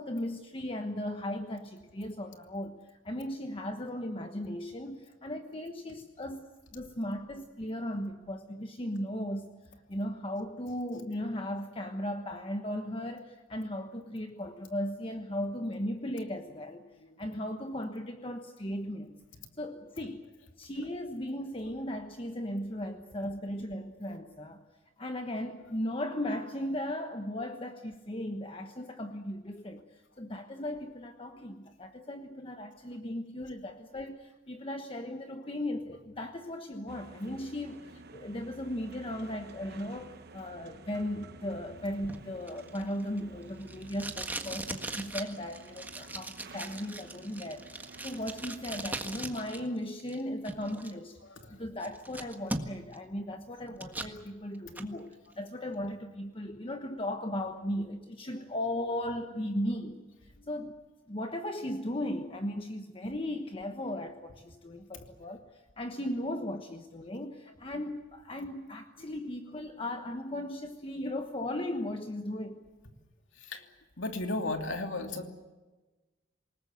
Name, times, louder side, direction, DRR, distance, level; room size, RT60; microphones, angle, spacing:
voice 1, 0.0-2.8 3.0-6.5 6.7-9.5 9.9-16.9 17.2-19.2 19.6-20.3 20.6-24.6 25.0-51.2 51.5-60.8 61.1-72.6, left 1 dB, 30° left, 5 dB, 1.2 m, -37 dB
voice 2, 17.0-17.4 20.0-20.1 51.2-51.7 60.4-60.5 69.0-69.1 73.3-73.7 74.0-75.3, left 2 dB, 80° left, 4 dB, 2.9 m, -36 dB
sound 1, 36.9-49.7, right 3 dB, 55° right, 1.0 m, -52 dB
Packing tape duct tape, 42.1-49.6 49.9-50.9 51.4-51.5 51.8-53.0 53.3-54.1 54.5-54.9, right 2 dB, 10° right, 1.6 m, -40 dB
28.0 x 19.5 x 8.0 m, 1.2 s
head